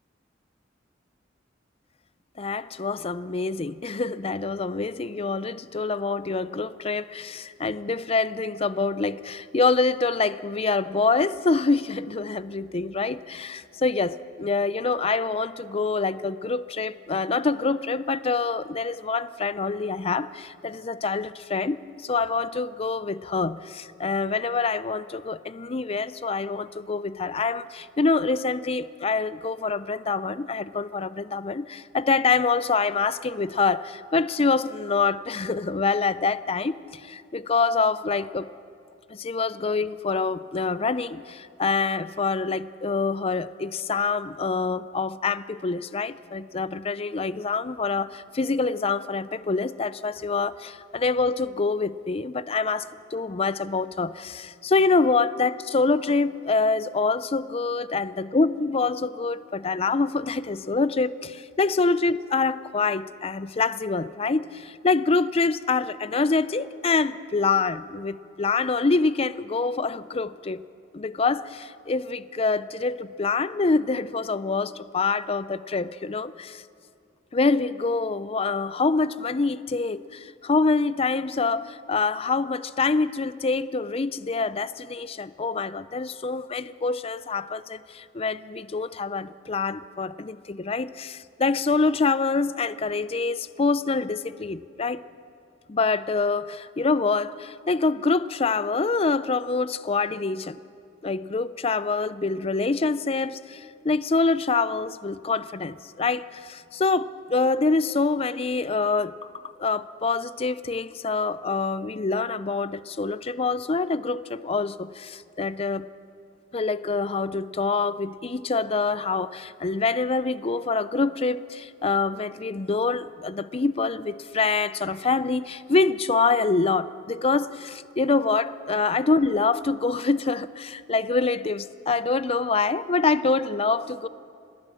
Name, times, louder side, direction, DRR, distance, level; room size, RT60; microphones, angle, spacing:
voice 1, 2.4-38.5 39.1-52.9 53.1-70.6 70.9-76.6 77.3-95.0 95.7-100.6 101.0-109.1 109.6-115.9 116.5-134.1, left 4 dB, 35° left, 16 dB, 0.5 m, -25 dB
27.0 x 19.0 x 6.2 m, 2.4 s
head